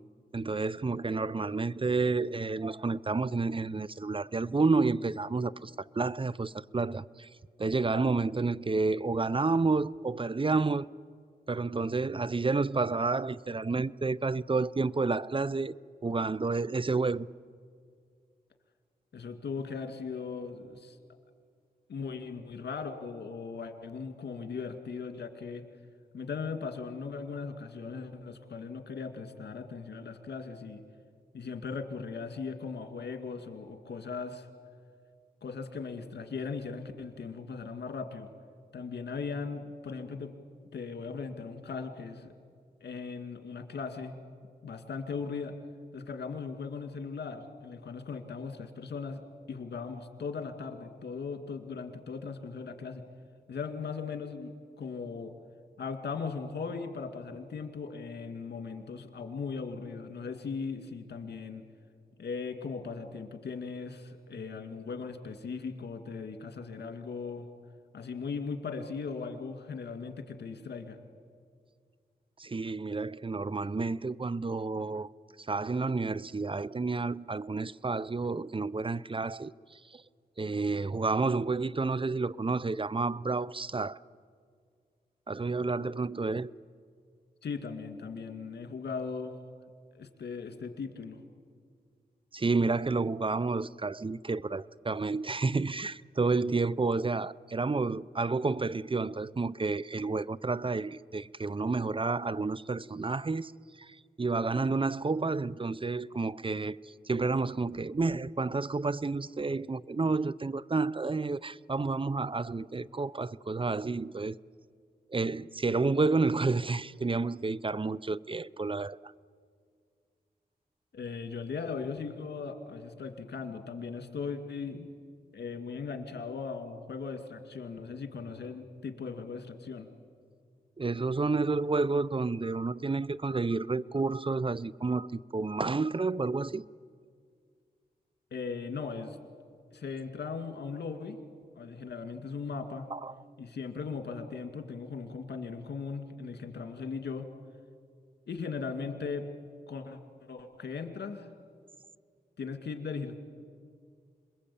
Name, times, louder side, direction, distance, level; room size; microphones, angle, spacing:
voice 1, 0.3-7.3 7.6-10.9 11.5-15.7 16.0-17.3 72.4-75.1 75.4-80.0 80.4-84.0 85.3-86.5 92.3-103.5 103.8-114.4 115.1-119.1 130.8-136.6 142.9-143.1, right 3 dB, 30° right, 0.6 m, -30 dB
voice 2, 19.1-21.0 21.9-25.6 26.1-30.8 31.3-34.5 35.4-38.3 38.7-40.3 40.7-42.3 42.8-44.2 44.6-45.5 45.9-49.2 49.5-53.0 53.5-55.3 55.8-61.6 62.2-67.5 67.9-71.0 87.4-89.4 90.0-91.2 120.9-124.9 125.3-129.9 138.3-139.2 139.7-141.2 141.5-142.9 143.4-147.3 148.3-149.3 149.7-150.0 150.3-151.3 152.4-153.2, left 5 dB, 80° left, 2.3 m, -38 dB
27.0 x 21.5 x 8.6 m
cardioid pair, 45°, 17 cm